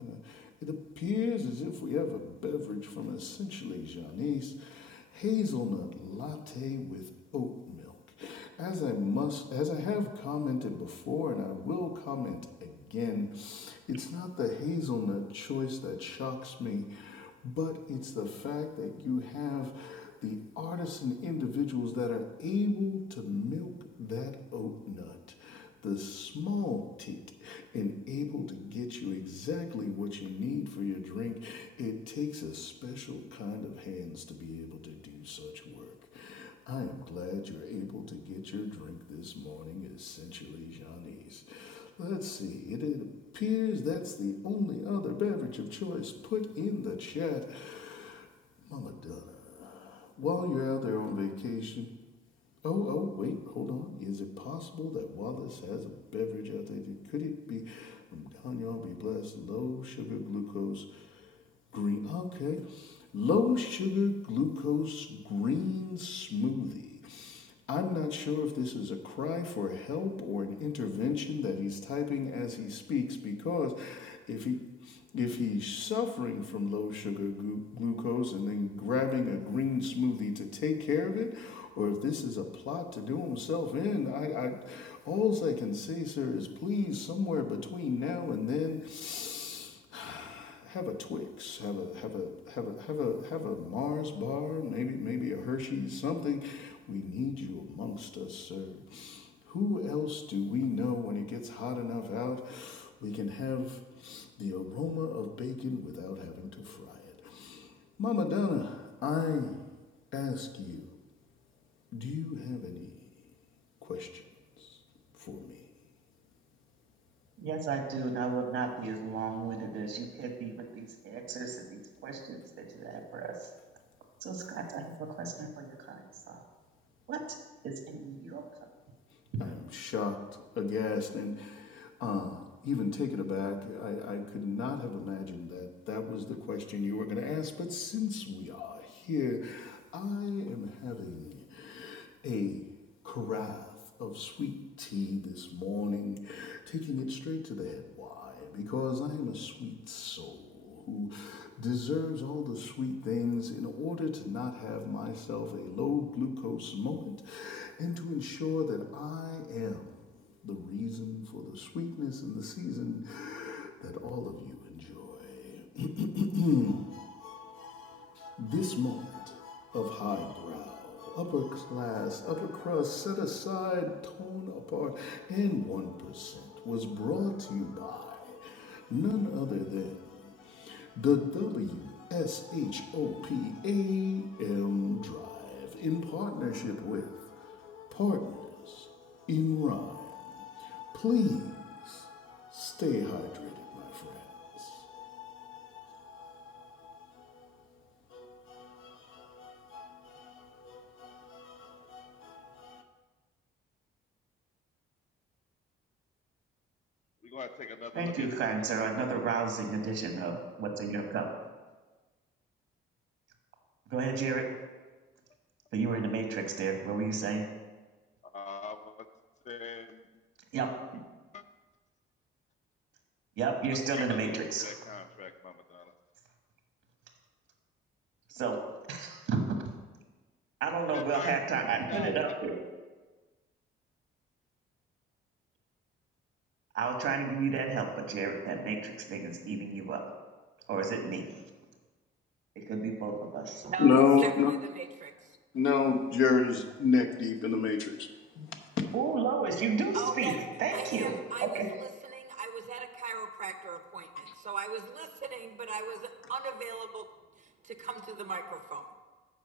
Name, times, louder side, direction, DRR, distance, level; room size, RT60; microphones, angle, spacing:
voice 1, 0.0-43.1 43.3-48.3 48.6-51.9 52.6-61.3 61.7-109.7 110.1-110.9 111.9-113.0 113.8-114.2 114.6-114.8 115.2-115.6 129.4-130.2 130.5-142.7 143.0-160.0 160.4-197.6 198.1-202.8 243.8-244.5 245.5-248.1 248.3-248.9, left 5 dB, 80° left, 6 dB, 0.9 m, -34 dB
voice 2, 117.4-123.5 124.2-126.4 127.1-127.4 127.6-128.4 129.3-129.4 207.9-211.3 213.9-214.4 215.7-217.4 220.5-220.7 223.4-224.7 228.3-228.6 228.9-229.7 230.6-232.5 236.7-240.0 240.7-241.2 242.5-243.6 248.9-250.3 250.6-251.1 251.4-251.7, right 5 dB, 80° right, 4 dB, 1.3 m, -33 dB
voice 3, 207.2-208.4 208.8-209.4 218.2-219.1 219.4-220.0 221.3-221.4 223.9-225.9 230.9-231.4 231.9-232.2, left 5 dB, 35° left, 10 dB, 0.6 m, -42 dB
voice 4, 244.8-245.1 249.9-250.4 250.7-257.1 257.4-258.9, right 5 dB, 40° right, 9 dB, 0.6 m, -38 dB
7.5 x 4.6 x 6.8 m, 1.3 s
cardioid pair, 90°, 20 cm